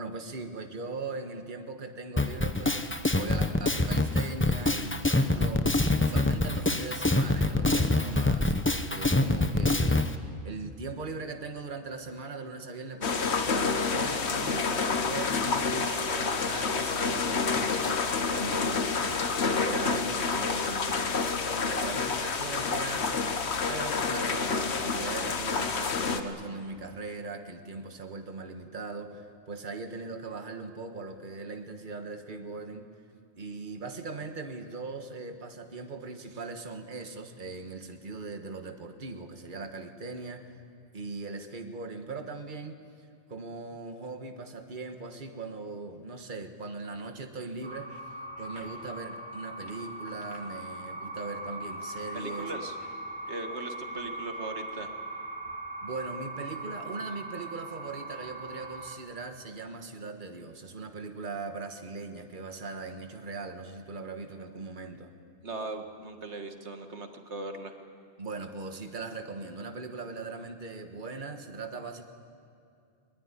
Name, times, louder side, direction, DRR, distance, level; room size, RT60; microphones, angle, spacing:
voice 1, 0.0-5.6 6.0-10.0 10.4-18.0 18.3-19.2 19.5-21.2 21.5-23.3 23.7-32.9 33.4-40.5 40.9-42.8 43.3-48.0 48.4-52.5 55.8-65.1 68.2-72.0, right 3 dB, 50° right, 6 dB, 1.6 m, -39 dB
Drum kit, 2.2-10.1, left 2 dB, 15° left, 0.7 m, -25 dB
sound 1, 13.0-26.2, left 4 dB, 75° left, 1.5 m, -28 dB
sound 2, 47.6-59.0, right 1 dB, 75° right, 2.8 m, -40 dB
voice 2, 52.1-52.8 53.3-54.9 65.4-67.7, right 2 dB, 90° right, 5 dB, 2.0 m, -39 dB
22.0 x 21.0 x 9.9 m, 2.4 s
omnidirectional pair, 1.1 m